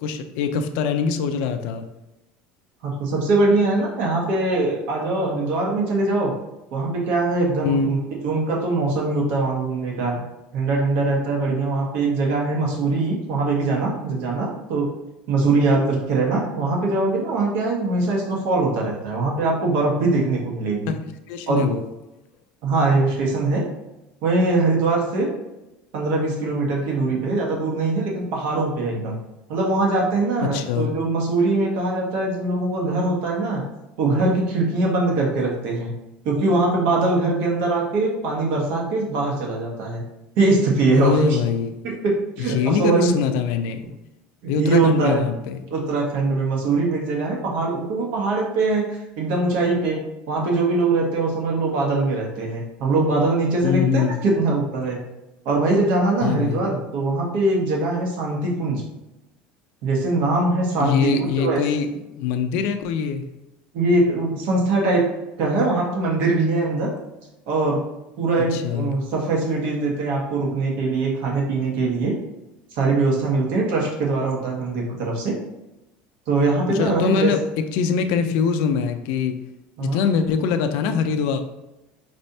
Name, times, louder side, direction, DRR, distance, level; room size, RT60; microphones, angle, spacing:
voice 1, 0.0-1.9 7.6-7.9 21.3-21.9 30.4-30.9 40.9-41.7 42.5-43.8 44.5-45.6 53.6-54.2 56.2-56.6 60.8-61.9 62.1-63.2 68.5-68.9 76.7-79.4 79.8-81.4, left 6 dB, 70° left, 7 dB, 0.5 m, -23 dB
voice 2, 2.8-6.3 6.7-8.0 8.2-10.2 10.5-14.9 15.3-20.9 21.5-21.6 22.6-23.7 24.2-25.3 25.9-29.1 29.5-33.6 34.0-35.9 36.2-40.0 40.4-41.4 41.8-43.1 44.4-45.2 45.7-50.0 50.3-55.0 55.4-58.8 59.8-61.6 63.7-65.0 65.4-66.9 67.5-67.8 68.2-72.1 72.7-75.4 76.3-77.3 79.8-80.0, right 3 dB, 60° right, -1 dB, 1.3 m, -22 dB
5.2 x 3.3 x 2.7 m, 0.96 s
cardioid pair, 160°, 4 cm